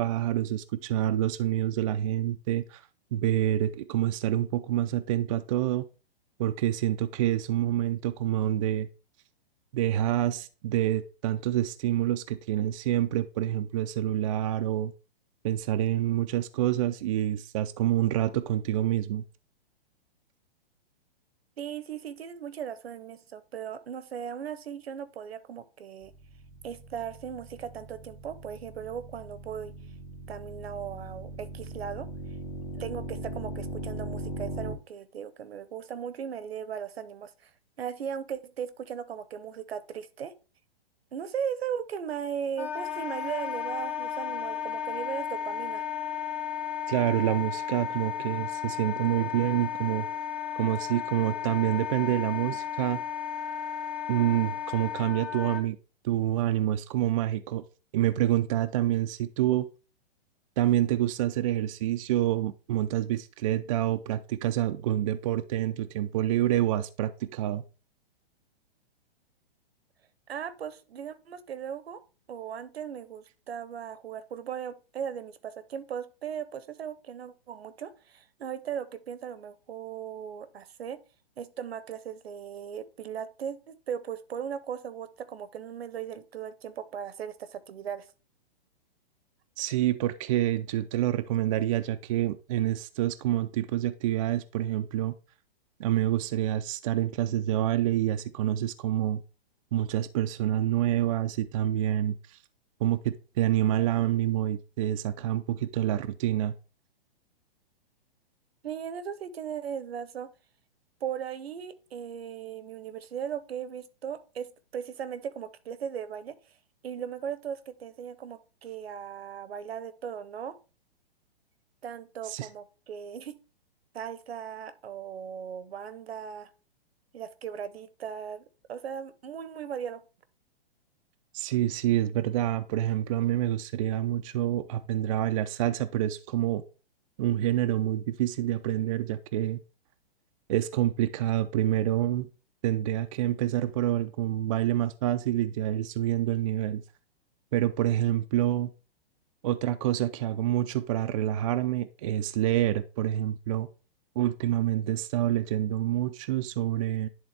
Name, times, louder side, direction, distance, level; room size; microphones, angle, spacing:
voice 1, 0.0-2.8 3.1-5.9 6.4-8.9 9.7-14.9 15.4-19.2 46.9-50.1 50.6-53.0 54.1-55.8 56.0-57.6 57.9-59.7 60.6-67.6 89.6-95.1 95.8-99.2 99.7-102.4 102.8-106.5 122.2-122.5 131.3-136.6 137.2-139.6 140.5-142.3 142.6-146.8 147.5-148.7 149.4-153.7 154.2-157.1, right 12 dB, 35° right, 0.4 m, -27 dB
voice 2, 21.6-26.1 26.6-29.7 30.3-32.1 32.7-37.5 37.8-40.3 41.1-45.8 70.3-72.0 72.3-81.0 81.4-88.1 108.6-110.3 111.0-116.4 116.8-120.5 121.8-123.4 123.9-126.5 127.1-130.0, right 8 dB, 80° right, 0.8 m, -37 dB
sound 1, 26.0-34.7, right 1 dB, 55° left, 2.0 m, -40 dB
Wind instrument woodwind instrument, 42.6-55.6, left 8 dB, 20° left, 0.6 m, -34 dB
10.5 x 3.6 x 3.4 m
hypercardioid pair, 140°, 30 cm